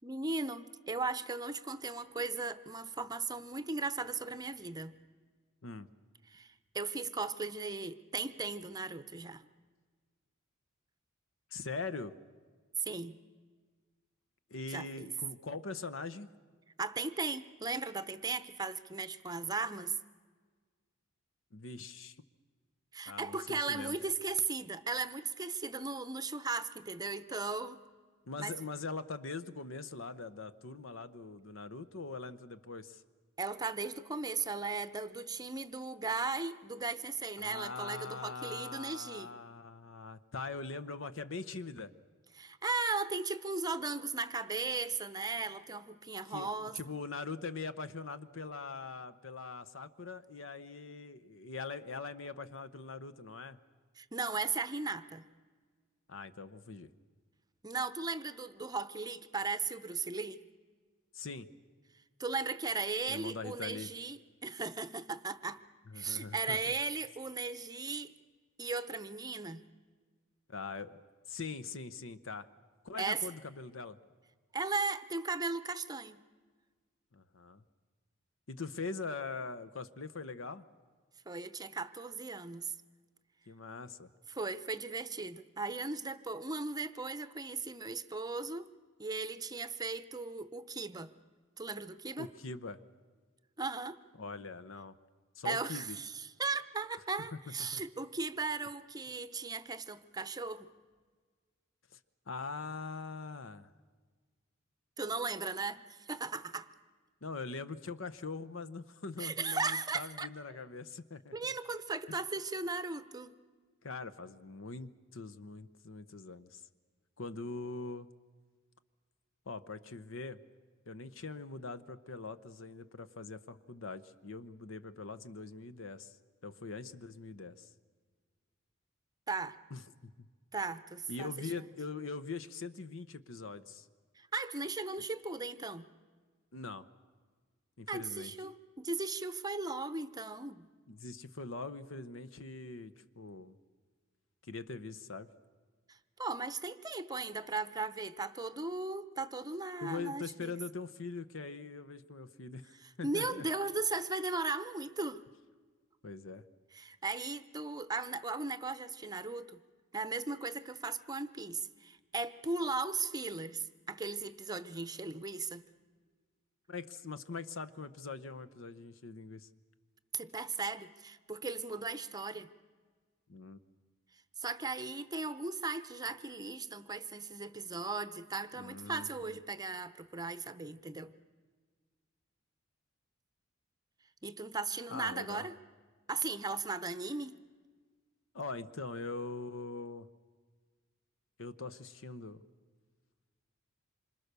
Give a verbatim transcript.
Menino, eu acho que eu não te contei uma coisa, uma informação muito engraçada sobre a minha vida. Hum. Eu fiz cosplay de Tenten do Naruto já. Sério? Sim, já E fiz. com qual personagem? A Tenten, lembra da Tenten, a que faz, que mexe com as armas? Vixe. Ah, É não porque sei ela se é muito lembro. esquecida. Ela é muito esquecida no, no churrasco, entendeu? Então, Mas, mas mas ela tá desde o começo lá da, da turma lá do, do Naruto ou ela entra depois? ela tá desde o começo. Ela é do, do time do Gai, do Gai Sensei, né? Ela é colega do Rock Lee e do Neji. Ah, tá, eu lembro uma que é bem tímida. Ela tem tipo uns odangos na cabeça, né? Ela tem uma roupinha Que, rosa. tipo, o Naruto é meio apaixonado pela, pela Sakura e aí e ela, é- ela é meio apaixonada pelo Naruto, não é? Não, essa é a Hinata. Ah, então eu confundi. Não, tu lembra do, do Rock Lee, que parece o Bruce Lee? Sim, Tu lembra que era irmão ele, da o Rita Lee. Neji. Era ele, o Neji e outra menina? Ah, eu- sim, sim, sim, tá. Qual é que é a cor Essa. do cabelo dela? Ela é- tem o cabelo castanho. Aham. E tu fez a o cosplay, foi legal? Foi, eu tinha catorze anos. Que massa. Foi, foi divertido. Aí, anos depois, um ano depois, eu conheci meu esposo e ele tinha feito o Kiba. Tu lembra do Kiba? O Kiba. Aham. Olha, não. Só É, o o, Kibe. o Kiba era o que tinha questão com o cachorro. Ah! Tu não lembra, né? Não, eu lembro que tinha o cachorro, mas não, não, não me tá vindo na cabeça. Menino, quando foi que tu assistiu Naruto? Cara, faz muitos, muitos, muitos anos. Quando, ó, pra te ver, eu nem tinha me mudado pra Pelotas ainda pra fazer a faculdade. E eu me mudei pra Pelotas em dois mil e dez. Então foi antes de dois mil e dez. Tá, tá, tu E eu vi, assistiu. eu, eu vi acho que cento e vinte episódios. Ai, tu nem chegou no Shippuden, então. Não, Ah, infelizmente. desistiu. Desistiu foi logo, então. Desisti foi logo, infelizmente, tipo, queria ter visto, sabe? Pô, mas tem tempo ainda pra, pra ver. Tá todo, tá todo Eu na, vou- na tô esperando eu Netflix. ter um filho, que aí eu vejo com meu filho. Meu Deus do céu, isso vai demorar muito. Pois é. Aí tu. a- O negócio de assistir Naruto é a mesma coisa que eu faço com One Piece. É pular os fillers. Aqueles episódios de encher linguiça. Como é que- mas como é que sabe que um episódio é um episódio de encher de linguiça? Você percebe? Porque eles mudam a história. Hum. Só que aí tem alguns sites já que listam quais são esses episódios e tal. Então é muito fácil hoje Hum. pegar, procurar e saber, entendeu? E tu não tá assistindo Ah, nada agora? legal. Assim, relacionado a anime? Ó, então, eu. Eu tô assistindo.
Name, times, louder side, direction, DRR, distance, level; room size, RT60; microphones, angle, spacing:
voice 1, 0.0-4.9 6.3-9.5 12.8-13.2 14.7-15.1 16.8-20.0 22.9-27.8 28.4-28.5 33.4-39.3 42.3-46.8 54.0-55.3 57.6-60.4 62.2-65.6 65.9-68.1 68.6-69.6 73.0-73.3 74.5-76.2 81.3-82.7 84.3-88.7 89.0-91.1 91.6-92.3 93.6-94.0 95.4-100.7 105.0-106.7 109.2-110.3 111.3-113.3 129.3-129.6 130.5-131.5 134.2-135.9 137.9-140.7 145.9-150.5 152.8-155.2 156.7-159.6 159.9-165.6 170.1-172.5 174.4-181.1 184.2-185.6 186.1-187.4, right 3 dB, 20° right, 13 dB, 0.7 m, -37 dB
voice 2, 11.5-12.1 14.5-16.3 21.5-22.2 23.1-23.9 28.3-33.0 37.4-41.9 46.3-46.5 46.7-53.6 56.1-56.9 61.1-61.5 63.1-63.9 65.9-66.7 70.5-71.0 71.3-72.5 72.8-74.0 77.1-77.6 78.5-80.6 83.5-84.1 92.2-92.8 94.2-94.9 95.4-96.0 97.6-97.8 101.9-102.0 102.3-103.7 107.2-111.5 113.8-116.6 117.2-118.1 119.5-120.4 120.9-126.2 126.4-127.7 129.7-130.3 131.1-133.9 136.5-136.9 137.8-138.3 140.9-143.6 144.5-145.3 149.8-152.7 153.0-153.4 156.0-156.4 166.7-169.5 173.3-173.6 178.6-179.4 184.9-185.5 188.3-190.1 191.4-192.4, left 4 dB, 70° left, 13 dB, 0.9 m, -42 dB
27.0 x 26.0 x 6.8 m, 1.5 s
head